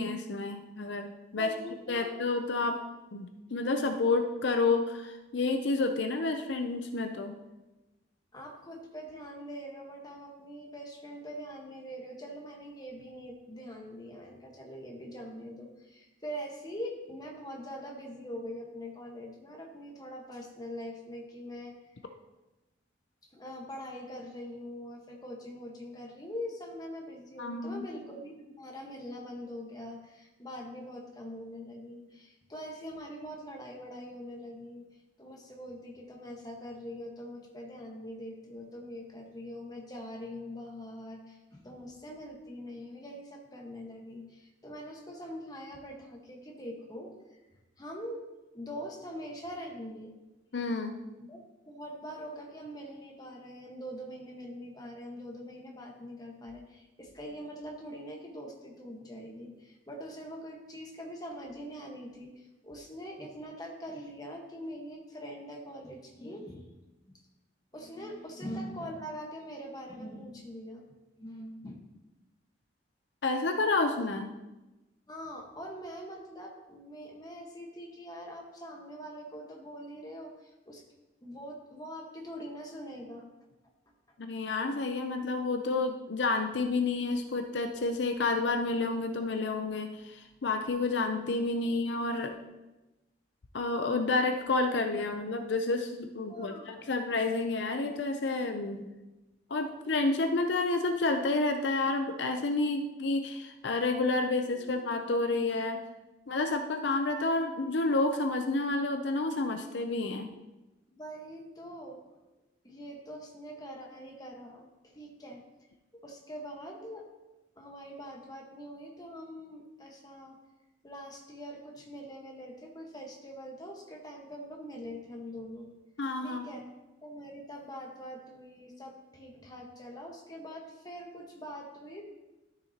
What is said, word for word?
इसमें अगर बेस्ट कहते हो तो आप मतलब सपोर्ट करो, यही चीज़ होती है ना बेस्ट फ्रेंड्स में तो। आप खुद पे ध्यान दे रहे हो बट आप अपनी बेस्ट फ्रेंड पे ध्यान नहीं दे रहे हो। चलो मैंने ये भी नहीं ध्यान दिया, मैंने कहा चलो ये भी जाने दो। फिर ऐसी मैं बहुत ज्यादा बिजी हो गई अपने कॉलेज में और अपनी थोड़ा पर्सनल लाइफ में कि मैं अ, पढ़ाई कर रही हूँ और फिर कोचिंग वोचिंग कर रही हूँ, ये सब में मैं बिजी हो हाँ गई तो मैं हाँ। बिल्कुल ही, हमारा मिलना बंद हो गया। बात भी बहुत कम होने लगी। तो ऐसी हमारी बहुत लड़ाई वड़ाई होने लगी। तो मुझसे बोलती कि तुम ऐसा कर रही हो, तुम मुझ पे ध्यान नहीं देती हो, तुम ये कर रही हो, मैं जा रही हूँ बाहर, तुम मुझसे मिलती नहीं हो, यही सब करने लगी। तो मैंने उसको समझाया बैठा के कि देखो, हम दोस्त हमेशा रहेंगे। हम्म। बहुत बार होगा कि हम मिल नहीं पा रहे हैं, हम दो दो महीने मिल नहीं पा रहे हैं, हम दो दो महीने बात नहीं कर पा रहे। इसका ये मतलब थोड़ी ना है कि दोस्ती टूट जाएगी। बट उसे वो कोई चीज कभी समझ ही नहीं आ रही थी। उसने इतना तक कर लिया कि मेरी एक फ्रेंड है कॉलेज की, उसने उसे तक कॉल लगा के मेरे बारे में पूछ लिया। ऐसा करा उसने? हाँ, और मैं मतलब मैं मैं ऐसी थी कि यार आप सामने वाले को तो बोल ही रहे हो, उस वो वो आपकी थोड़ी ना सुनेगा। नहीं यार सही है, मतलब वो तो जानती भी नहीं है इसको इतने अच्छे से, एक आध बार मिले होंगे तो मिले होंगे, बाकी वो जानती भी नहीं है। और डायरेक्ट कॉल कर लिया, मतलब दिस इज बहुत हाँ, सरप्राइजिंग है यार ये तो ऐसे। और फ्रेंडशिप में तो यार ये सब चलता ही रहता है यार, ऐसे नहीं कि रेगुलर बेसिस पे बात हो रही है, मतलब सबका काम रहता है, और जो लोग समझने वाले होते हैं ना वो समझते भी हैं। वही तो, ये तो उसने करा ही करा। ठीक है, उसके बाद हमारी बात बात नहीं हुई तो हम ऐसा लास्ट ईयर कुछ मिले मिले थे, कोई फेस्टिवल था उसके टाइम पे हम लोग मिले थे हम दोनों। हाँ ठीक है, हाँ। तो हमारी तब बात बात हुई, सब ठीक ठाक चला। उसके बाद फिर कुछ बात हुई,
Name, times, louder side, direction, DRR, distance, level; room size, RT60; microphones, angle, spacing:
voice 1, 0.0-1.5 1.9-2.8 3.1-7.4 27.4-27.9 50.5-51.0 73.2-74.3 84.2-92.3 93.5-98.9 99.5-105.8 106.3-110.3 126.0-126.5, left 3 dB, 70° left, 6 dB, 0.6 m, -30 dB
voice 2, 1.3-2.3 8.3-21.7 22.0-22.1 23.3-34.9 35.2-47.4 47.8-48.2 48.5-50.1 51.2-51.4 51.7-66.7 67.1-67.2 67.7-70.8 71.2-71.8 75.1-80.8 81.2-83.3 91.6-91.9 96.3-96.8 104.4-105.0 110.9-112.0 112.6-115.4 116.0-117.1 117.6-120.4 120.8-125.7 126.2-126.7 127.0-132.0, equal, 20° left, 0 dB, 1.3 m, -43 dB
12.5 x 6.8 x 2.9 m, 1.1 s
head